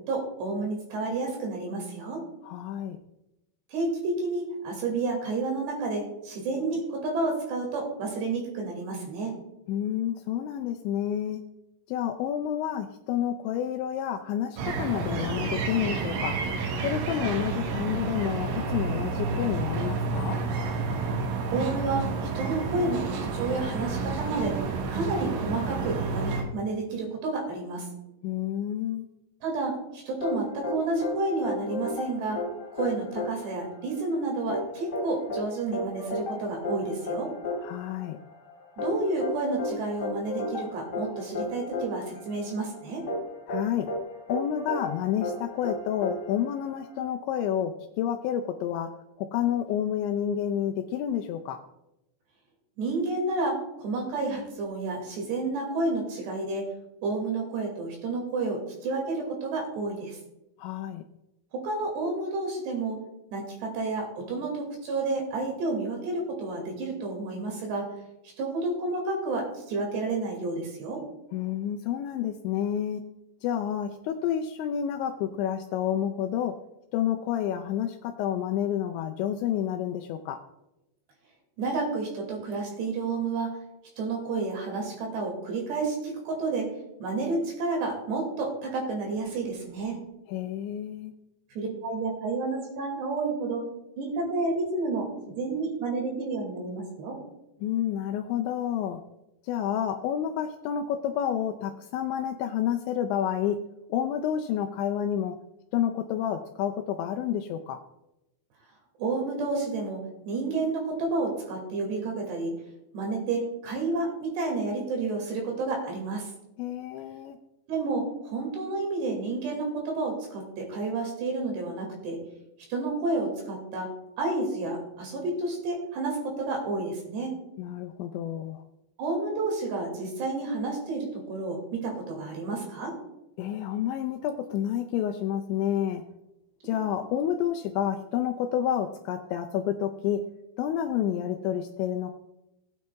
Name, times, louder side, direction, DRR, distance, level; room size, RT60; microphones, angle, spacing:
voice 1, 0.0-2.2 3.7-9.4 21.1-21.2 21.5-22.0 22.4-24.5 24.9-27.9 29.4-32.4 32.7-37.3 38.8-43.1 52.8-56.6 57.0-60.2 61.5-63.0 63.3-67.9 68.4-71.0 81.6-83.5 84.0-86.7 87.0-90.0 91.6-93.7 94.0-97.2 109.0-110.0 110.3-112.5 112.9-116.3 117.7-122.2 122.7-123.9 124.2-127.3 129.0-132.9, right 3 dB, 65° right, 0 dB, 4.1 m, -30 dB
voice 2, 2.4-3.0 9.7-11.4 11.9-16.4 16.8-20.4 28.2-29.1 37.6-38.2 43.5-43.9 44.3-48.9 49.2-51.6 60.6-61.0 71.3-73.0 73.4-76.6 76.9-80.4 90.3-91.1 97.6-99.0 99.4-103.6 103.9-105.3 105.7-107.8 116.6-117.4 127.6-128.6 133.4-136.0 136.6-140.2 140.6-142.1, left 10 dB, 85° left, 7 dB, 2.7 m, -29 dB
Seagulls distant, 14.6-26.4, right 4 dB, 80° right, 4.1 m, -30 dB
sound 1, 30.2-47.1, left 2 dB, 60° left, 1.0 m, -34 dB
18.5 x 9.2 x 2.3 m, 0.90 s
omnidirectional pair, 5.6 m